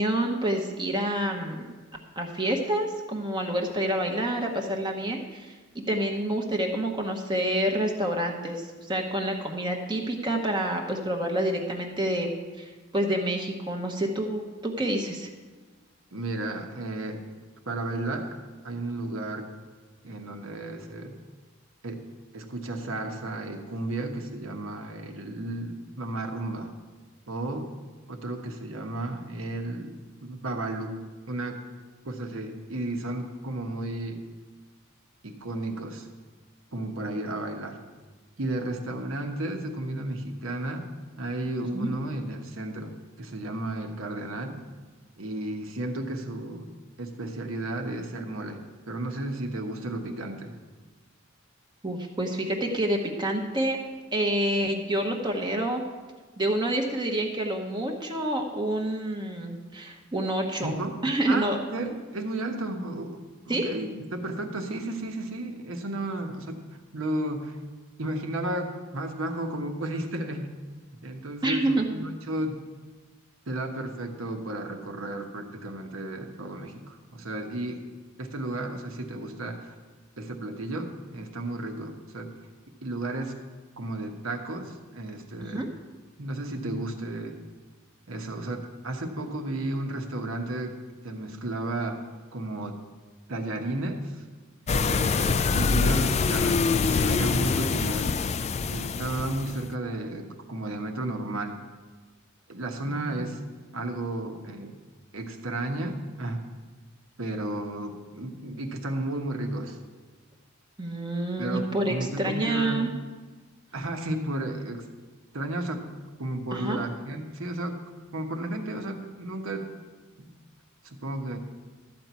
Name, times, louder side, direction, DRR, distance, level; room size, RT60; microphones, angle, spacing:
voice 1, 0.0-1.7 2.2-12.3 12.6-15.3 41.7-41.9 51.8-53.8 54.1-55.8 56.4-60.7 61.0-61.6 63.5-63.7 71.4-72.1 85.5-85.7 102.9-103.2 110.8-112.9 116.5-116.8, right 1 dB, 20° right, 2 dB, 0.9 m, -28 dB
voice 2, 16.1-17.3 17.7-18.4 18.6-19.5 20.0-21.2 21.8-22.0 22.3-26.7 27.3-27.7 28.1-30.9 31.3-31.6 32.0-34.2 35.2-36.1 36.7-37.8 38.4-40.9 41.2-44.6 45.2-46.7 47.0-48.6 48.9-50.5 60.6-63.2 63.4-66.6 66.9-67.6 68.0-70.5 71.0-72.6 73.5-77.8 78.2-79.7 80.2-82.3 82.8-83.3 83.8-85.6 86.2-87.4 88.1-90.7 91.0-92.8 93.3-94.2 94.7-98.1 98.6-101.6 102.5-103.4 103.7-104.8 105.1-106.5 107.2-109.8 111.4-112.9 113.7-114.8 115.3-115.9 116.2-117.8 118.1-119.7 120.2-120.3 120.8-121.4, right 1 dB, 75° right, 4 dB, 1.2 m, -33 dB
sound 1, 94.7-99.6, left 5 dB, 30° left, 0.3 m, -25 dB
13.0 x 4.5 x 8.2 m, 1.4 s
head